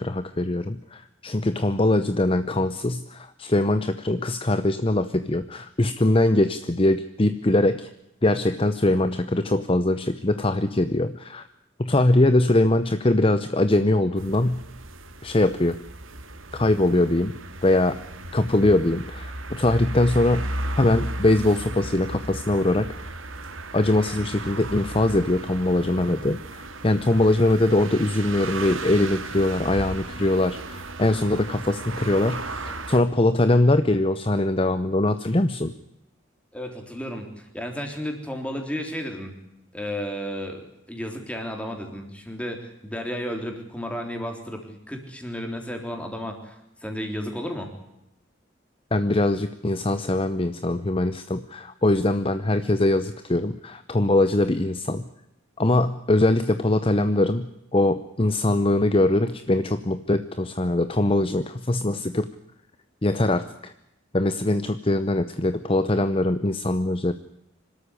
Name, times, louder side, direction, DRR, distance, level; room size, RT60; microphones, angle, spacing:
voice 1, 0.0-7.9 8.2-11.5 11.8-14.6 15.2-15.8 16.5-17.3 17.6-18.0 18.3-20.5 20.7-22.9 23.7-32.4 32.7-35.7 48.9-55.1 55.6-57.5 57.7-62.3 63.0-63.7 64.1-67.1, left 2 dB, 25° left, 11 dB, 0.8 m, -22 dB
sound 1, 14.2-33.0, right 2 dB, 85° right, 2.2 m, -35 dB
voice 2, 36.5-39.4 39.7-47.7, equal, 5° left, 3 dB, 3.6 m, -33 dB
25.5 x 13.0 x 9.8 m, 0.86 s
head